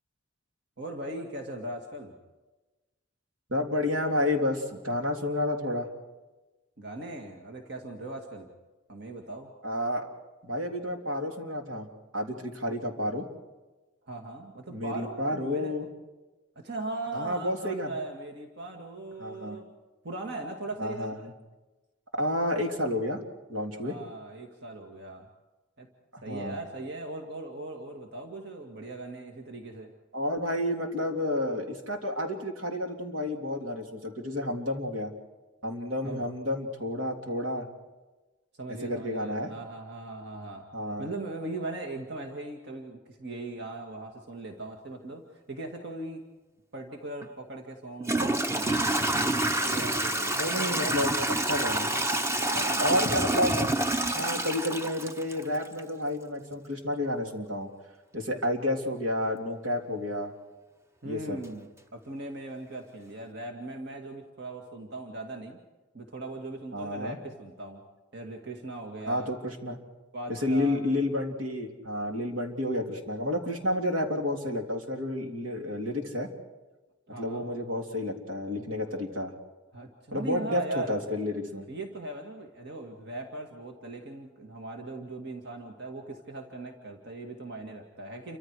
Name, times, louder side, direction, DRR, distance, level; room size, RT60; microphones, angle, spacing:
voice 1, 0.8-2.2 6.8-8.5 8.9-9.5 14.0-15.7 16.6-19.7 20.0-21.2 23.8-25.3 25.8-25.9 26.2-29.9 36.0-36.2 38.5-40.7 41.0-46.2 46.7-49.3 49.6-51.0 52.4-53.1 61.0-65.6 65.9-67.8 68.1-69.3 70.1-70.8 77.1-77.5 78.6-78.7 79.7-81.0 81.7-88.4, right 2 dB, 55° right, 2 dB, 2.2 m, -39 dB
voice 2, 3.5-5.9 9.6-10.1 10.4-11.9 12.1-13.2 14.7-15.9 17.1-17.9 19.2-19.6 20.8-21.3 22.1-23.2 23.5-23.9 26.3-26.6 30.1-35.1 35.6-37.6 38.8-39.5 40.7-41.1 50.3-51.1 51.5-51.9 52.8-53.7 54.1-57.7 58.1-60.3 61.0-61.4 66.7-67.2 69.0-69.8 70.4-76.3 77.1-79.3 80.1-81.6, left 1 dB, 85° right, 2 dB, 3.4 m, -30 dB
Toilet flush / Trickle dribble, 47.2-47.3 48.0-55.8, right 1 dB, 15° right, 0.8 m, -28 dB
29.0 x 25.0 x 4.9 m, 1.2 s
head